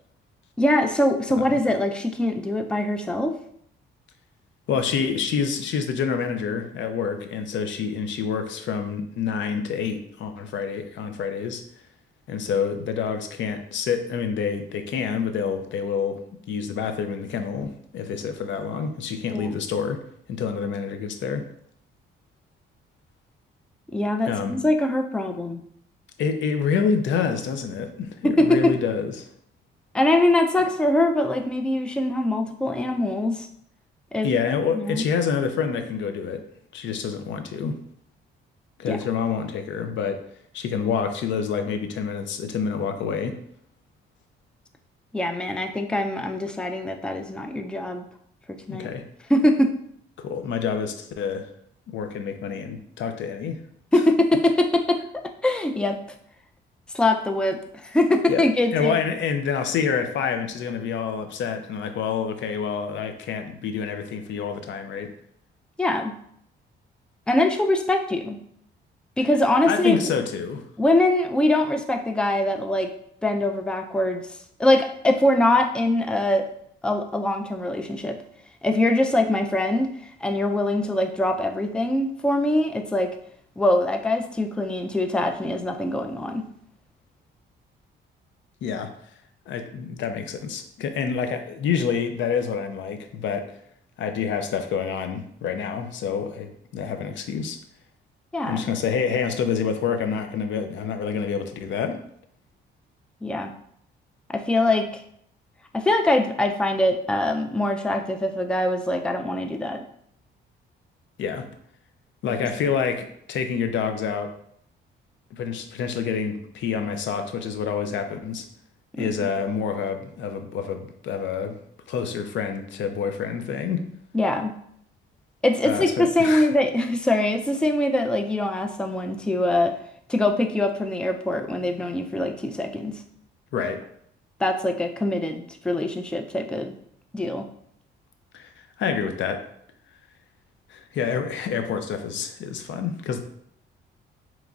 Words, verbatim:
Yeah, so so what is Um, it? Like she can't do it by herself? well, she she's she's the general manager at work, and so she and she works from nine to eight on Friday on Fridays, and so the dogs can't sit. I mean, they they can, but they'll they will use the bathroom in the kennel if they sit for that long. She can't leave Yeah. the store until another manager gets there. Yeah, that sounds Um, like a her problem. it it really does, doesn't it? It really does. And I mean that sucks for her, but like maybe you shouldn't have multiple animals if, Yeah, and, you well, and know. she has another friend that can go do it. She just doesn't want to because Yeah. her mom won't take her, but she can walk. She lives like maybe ten minutes, a ten minute walk away. Yeah, man, I think I'm I'm deciding that that is not your job for tonight. Okay, cool. My job is to work and make money and talk to Annie. Yep. Slap the whip. Yep. Get And, well, and, it. and then I'll see her at five and she's going to be all upset. And I'm like, well, okay, well, I can't be doing everything for you all the time, right? Yeah. And then she'll respect you. Because I think honestly, so too. women, we don't respect the guy that like bend over backwards. Like if we're not in a a, a long-term relationship, if you're just like my friend and you're willing to like drop everything for me, it's like, whoa, that guy's too clingy and too attached and he has nothing going on. Yeah, I, that makes sense. And like, I, usually that is what I'm like, but I do have stuff going on right now. So I, I have an excuse. I'm just Yeah. going to say, hey, hey, I'm still busy with work. I'm not going to be, I'm not really going to be able to do that. Yeah. I feel like I feel like I'd I'd find it um more attractive if a guy was like, I don't want to do that. Yeah. Like, I Just feel like taking your dogs out, potentially getting pee on my socks, which is what always happens, is mm, a more of a of a of a, of a closer friend to boyfriend thing. yeah. It's it's Uh, like the so same way that sorry, it's the same way that like you don't ask someone to uh to go pick you up from the airport when they've known you for like two seconds. right, That's like a committed relationship type of deal. I agree with that. Yeah, air, airport stuff is is fun because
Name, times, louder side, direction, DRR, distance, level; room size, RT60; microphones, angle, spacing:
voice 1, 0.6-3.4 19.3-19.5 23.9-25.6 28.2-28.8 29.9-33.5 34.1-34.3 34.7-35.1 38.9-39.0 45.1-48.0 48.7-48.9 49.3-49.7 53.9-55.0 55.4-56.0 56.9-59.0 65.8-66.1 67.3-68.4 69.2-70.0 70.8-72.9 73.2-74.2 74.6-76.5 76.8-78.2 78.6-79.9 80.2-83.1 83.6-86.4 98.3-98.6 103.2-103.5 104.3-104.9 105.7-109.8 119.0-119.3 124.1-124.5 125.4-129.7 130.1-132.9 134.4-136.7 137.1-137.4, left 1 dB, 5° left, 5 dB, 0.3 m, -23 dB
voice 2, 4.7-11.6 12.3-16.2 16.5-20.0 20.3-21.4 24.3-24.6 26.2-29.3 34.2-36.4 36.7-37.8 38.8-40.2 40.5-43.4 48.7-49.0 50.2-51.5 51.9-53.6 58.3-58.4 58.7-65.1 69.7-70.6 88.6-88.9 89.5-93.5 94.0-97.6 98.4-102.0 111.2-111.5 112.2-114.3 115.3-118.5 119.0-121.6 121.9-123.9 125.6-126.5 133.5-133.8 138.3-139.4 140.7-143.2, left 6 dB, 70° left, 7 dB, 0.5 m, -27 dB
3.7 x 3.0 x 2.3 m, 0.68 s
cardioid pair, 90°, 20 cm